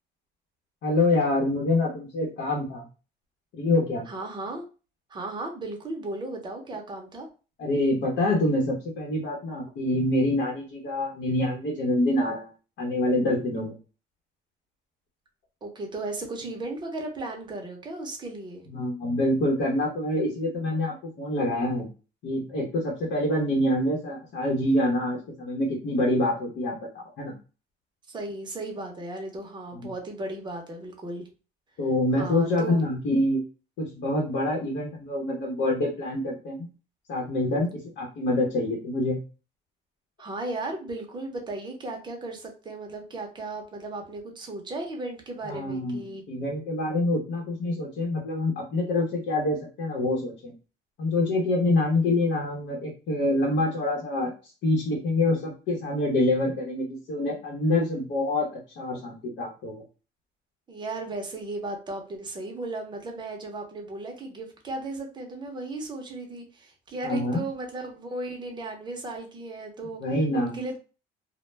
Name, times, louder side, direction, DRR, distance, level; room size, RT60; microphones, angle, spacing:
voice 1, 0.8-2.9 3.5-4.1 7.6-12.5 12.8-13.8 18.7-21.9 22.2-27.4 29.7-29.9 31.8-33.4 33.8-36.7 37.1-39.2 45.4-50.5 51.0-54.3 54.6-59.8 67.0-67.4 70.0-70.5, left 1 dB, 65° left, -2 dB, 0.8 m, -26 dB
voice 2, 4.1-4.6 5.1-7.3 15.6-18.6 28.1-31.3 32.2-32.8 40.2-46.2 60.7-70.0 70.3-70.7, right 2 dB, 20° right, 2 dB, 0.6 m, -35 dB
2.1 x 2.1 x 3.2 m, 0.34 s
cardioid pair, 140°, 20 cm